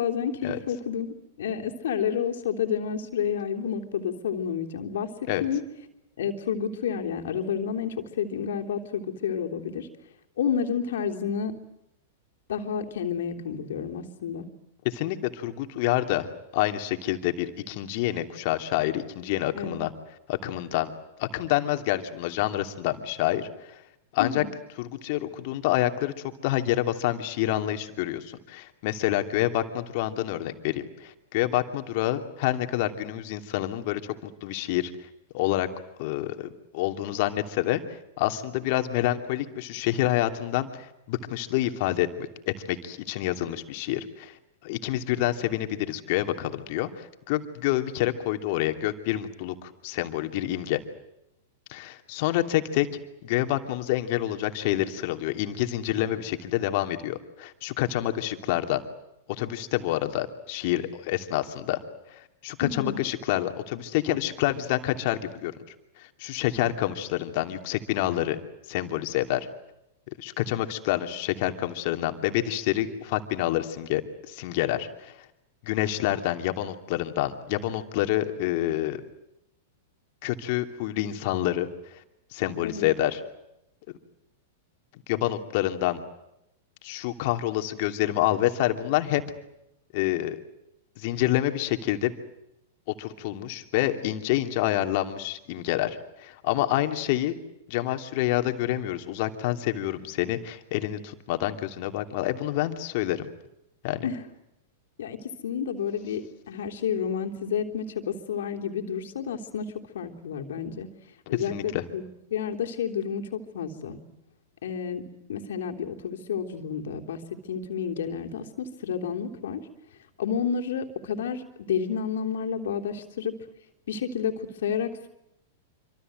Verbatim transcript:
Bazen keyifle Evet. okuduğum, eee, eserleri olsa da Cemal Süreyya'yı bu noktada savunamayacağım. Evet. Bahsettiğin, eee, Turgut Uyar, yani aralarından en çok sevdiğim galiba Turgut Uyar olabilir. Onların tarzını daha kendime yakın buluyorum aslında. Kesinlikle Turgut Uyar da aynı şekilde bir ikinci yeni kuşağı şairi, ikinci yeni Evet. akımına akımından, akım denmez gerçi buna, janrasından bir şair. Hı hı. Ancak Turgut Uyar okuduğunda ayakları çok daha yere basan bir şiir anlayışı görüyorsun. Mesela Göğe Bakma Durağı'ndan örnek vereyim. Göğe Bakma Durağı her ne kadar günümüz insanının böyle çok mutlu bir şiir olarak e, olduğunu zannetse de aslında biraz melankolik ve şu şehir hayatından bıkmışlığı ifade etmek, etmek için yazılmış bir şiir. İkimiz birden sevinebiliriz, göğe bakalım diyor. Gök, göğü bir kere koydu oraya. Gök bir mutluluk sembolü, bir imge. Sonra tek tek göğe bakmamıza engel olacak şeyleri sıralıyor. İmge zincirleme bir şekilde devam ediyor. Şu kaçamak ışıklardan, otobüste bu arada şiir esnasında. Şu Hı hı. kaçamak ışıklardan, otobüsteyken ışıklar bizden kaçar gibi görünür. Şu şeker kamışlarından yüksek binaları sembolize eder. Şu kaçamak ışıklardan, şu şeker kamışlarından, bebe dişleri ufak binaları simge, simgeler. Güneşlerden, yaban otlarından, yaban otları e, kötü huylu insanları sembolize Evet. eder. Yaban otlarından şu kahrolası gözlerimi al vesaire, bunlar hep e, zincirleme bir şekilde oturtulmuş ve ince ince ayarlanmış imgeler. Ama aynı şeyi Cemal Süreyya'da göremiyoruz. Uzaktan seviyorum seni, elini tutmadan, gözüne bakmadan. E bunu ben de söylerim. Yani Ya ikisinin de böyle bir her şeyi romantize etme çabası var gibi dursa da aslında çok farklılar bence. Özellikle kesinlikle. Turgut Uyar'da şey durumu çok fazla. Ee, mesela bir otobüs yolculuğunda bahsettiğin tüm imgelerde aslında sıradanlık var. Ama onları o kadar derin anlamlarla bağdaştırıp bir şekilde kutsayarak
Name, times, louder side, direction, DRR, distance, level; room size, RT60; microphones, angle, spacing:
voice 1, 0.0-5.6 6.2-9.9 10.4-11.5 12.5-14.5 19.5-19.8 24.2-24.5 62.6-63.0 82.6-82.9 104.0-104.2 105.0-110.9 111.3-112.0 112.3-114.0 114.6-115.0 115.3-119.6 120.2-123.3 123.9-125.1, left 7 dB, 70° left, 4 dB, 3.4 m, -30 dB
voice 2, 14.8-16.3 16.5-19.9 20.3-20.9 21.2-23.8 24.1-24.4 24.8-34.9 35.3-35.7 36.0-37.8 38.2-44.3 44.6-50.8 51.7-52.9 53.2-58.8 59.4-61.8 62.1-65.5 66.0-68.4 68.7-69.5 70.2-74.0 74.3-75.1 75.6-79.0 80.2-81.7 82.3-83.2 85.1-86.0 86.8-89.2 89.9-90.4 91.0-92.1 93.0-97.3 97.7-103.3 103.8-104.1 111.5-111.8, left 14 dB, 55° left, 6 dB, 2.8 m, -27 dB
26.5 x 25.5 x 8.0 m, 0.86 s
hypercardioid pair, 105°, 0 cm